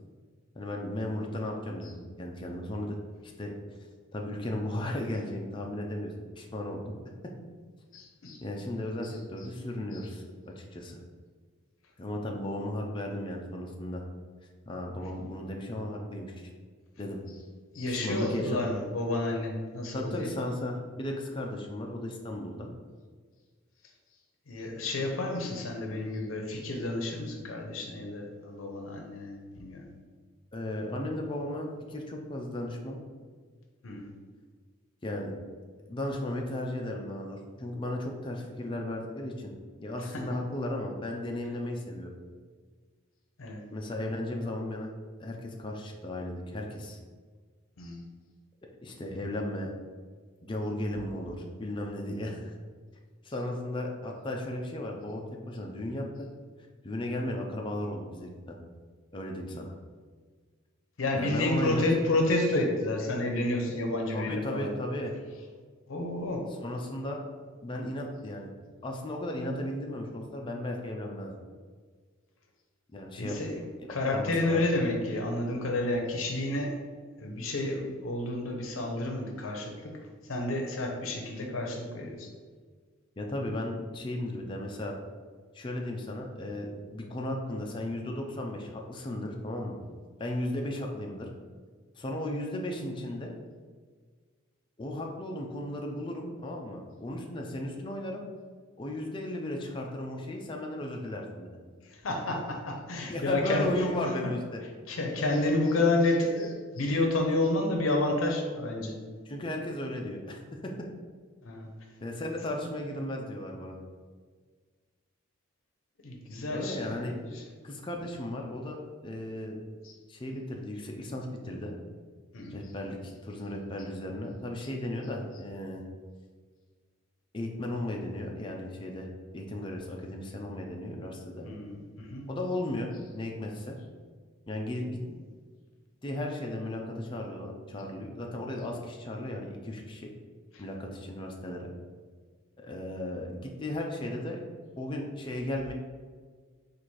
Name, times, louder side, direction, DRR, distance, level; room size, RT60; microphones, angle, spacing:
voice 1, 0.5-3.0 3.4-3.5 4.1-6.9 7.2-7.3 8.4-11.0 12.0-14.0 14.7-16.5 17.0-17.2 17.9-18.6 19.9-22.7 30.5-33.0 35.0-35.3 35.9-39.5 39.8-42.1 43.7-44.9 45.2-47.0 48.8-49.7 50.4-52.5 53.2-56.3 56.8-58.6 59.1-59.7 61.1-61.8 64.1-65.1 66.6-67.2 67.6-68.5 68.8-71.3 72.9-73.4 74.1-74.6 83.2-85.0 85.5-89.8 90.2-91.3 92.0-93.3 94.8-98.2 98.8-101.5 103.1-104.6 109.3-110.9 112.0-113.8 116.5-117.1 117.6-119.6 120.1-121.7 122.5-125.8 127.3-129.1 129.3-131.5 132.3-133.8 134.5-135.0 136.0-140.1 140.6-141.7 142.6-144.5 144.8-145.7, left 1 dB, 25° left, 1 dB, 0.4 m, -35 dB
voice 2, 7.9-8.4 9.9-10.0 17.7-20.3 24.5-29.9 33.8-34.1 40.0-40.3 43.4-43.7 47.8-48.0 61.0-64.8 65.9-66.5 73.2-73.6 73.9-76.8 77.2-82.3 101.8-103.9 104.2-104.3 104.9-109.0 111.4-111.7 116.0-117.4 119.8-119.9 122.3-122.6 131.4-132.2 140.5-140.6, left 2 dB, 75° left, 2 dB, 0.7 m, -30 dB
4.1 x 2.5 x 4.6 m, 1.5 s
head